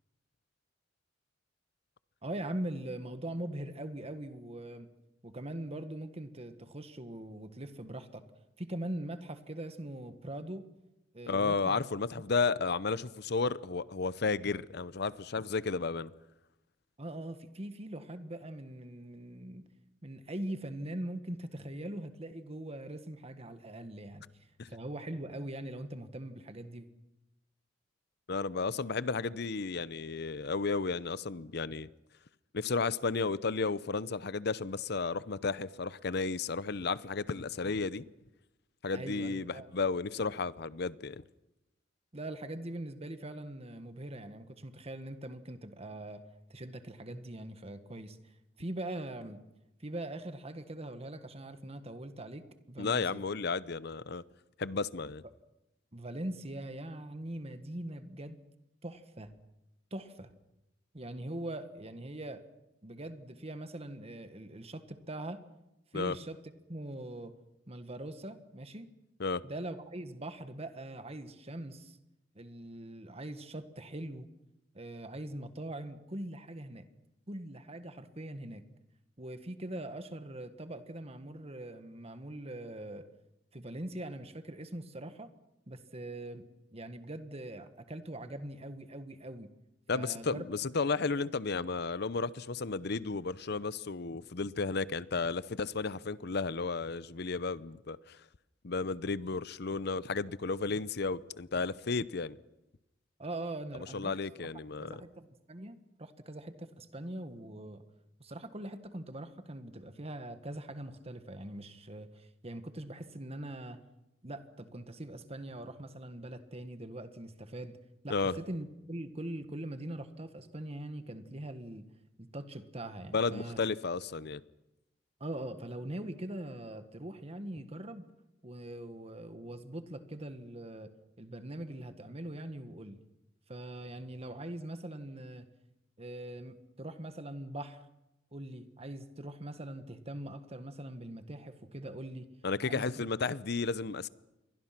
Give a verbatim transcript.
اه يا عم، الموضوع مبهر قوي قوي و... وكمان برضو ممكن ت- تخش و... وتلف براحتك في كمان متحف كده اسمه برادو. آه، اه المتحف عارفه المتحف ده. ده، آه، عمال اشوف صور. هو هو فاجر. انا مش عارف مش عارف ازاي كده بقى بنا. اه اه في في في لوحات بقى من من من من اي فنان ممكن تتخيله، هتلاقي جوه رسم حاجة على الاقل يعني. فهو حلو قوي يعني لو انت مهتم بالحاجات دي. لا، انا بقى اصلا بحب الحاجات دي يعني قوي قوي يعني اصلا يعني. نفسي اروح اسبانيا وايطاليا وفرنسا الحاجات دي عشان بس اروح متاحف، اروح كنايس، اروح اللي عارف الحاجات الاثريه دي. الحاجات ايوه دي ايوه. بحبها ونفسي اروحها بجد يعني. لا الحاجات دي بالنسبة لي فعلا مبهرة يعني، ما كنتش متخيل ان انت ممكن تبقى تشدك الحاجات دي يعني، فكويس. في بقى في بقى اخر حاجة كده هقولها لك عشان عارف ان انا طولت عليك. لا يا عم فالنسيا. قول لي عادي، انا آه، بحب اسمع يعني. فالنسيا يعني مدينة بجد تحفة تحفة. يعني هو يعني هي بجد فيها مثلا آه، ال- الشط بتاعها، في اه الشط اسمه مالفاروسا ماشي. اه ده لو عايز بحر بقى، عايز شمس، ال... عايز شط حلو، آه، عايز مطاعم، كل حاجة هناك، كل حاجة حرفيا هناك. وفي كده أشهر طبق كده معمول معمول آه، في فالنسيا، أنا مش فاكر اسمه الصراحة، بس آه، يعني بجد أكلته وعجبني قوي قوي قوي. لا بس انت فجرب. بس انت والله حلو ان انت يعني ما لو ما رحتش مثلا مدريد وبرشلونه بس وفضلت هناك يعني. انت لفيت اسبانيا حرفيا كلها، اللي هو اشبيليا بقى ب- بمدريد ببرشلونه والحاجات دي كلها وفالنسيا و... انت لفيت يعني. اه اه لا، ما انا شاء انا الله رحت عليك يعني الصراحه كذا ما. حته في اسبانيا، رحت كذا حته في اسبانيا و... والصراحه كل حته كنت بروحها كانت بتبقى فيها كذا حاجه مختلفه يعني، مش يعني ما كنتش بحس ان انا لا طب كنت اسيب اسبانيا واروح مثلا بلد تاني دلوقتي نستفاد. لا اه حسيت ان كل كل كل مدينه رحتها في اسبانيا يعني كانت ليها ال- التاتش بتاعها يعني. ف بلد مختلفه اصلا يعني. اه اه فلو ناوي كده تروح يعني جرب و- و- واظبط لك كده ال- البرنامج اللي هتعمله يعني وقول لي. فيعني لو عايز مثلا آم، تروح مثلا بحر قول لي، عايز تروح مثلا تهتم اكتر مثلا بالمتاحف وكده قول لي، انا كده كده عايز حته تروح. المتاحف دي لازم اسمع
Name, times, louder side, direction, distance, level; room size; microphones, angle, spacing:
voice 1, 2.2-4.9 5.2-8.2 8.6-10.6 11.1-11.8 17.0-19.6 20.0-24.3 24.7-26.9 38.9-39.7 42.1-48.2 48.6-49.4 49.8-53.2 55.9-58.4 58.8-59.3 59.9-60.3 60.9-62.4 62.8-65.4 65.9-66.4 66.7-67.4 67.7-68.9 69.4-72.0 72.4-74.3 74.7-76.8 77.3-78.6 79.2-83.1 83.5-85.3 85.7-86.4 86.7-89.5 89.9-90.5 103.2-104.1 104.8-107.8 108.2-113.8 114.2-117.8 118.0-121.9 122.2-123.6 125.2-128.1 128.4-130.9 131.2-133.0 133.5-135.5 136.0-137.8 138.3-142.3 142.6-142.9, right 1 dB, 35° right, 1.6 m, -42 dB
voice 2, 11.3-16.1 24.6-24.7 28.3-31.9 32.5-38.0 38.8-41.2 52.8-54.2 54.6-55.2 65.9-66.2 69.2-69.4 89.9-98.2 98.6-102.4 103.9-105.0 118.1-118.4 123.1-124.4 142.4-144.1, left 4 dB, 60° left, 0.8 m, -33 dB
28.5 x 23.0 x 6.0 m
head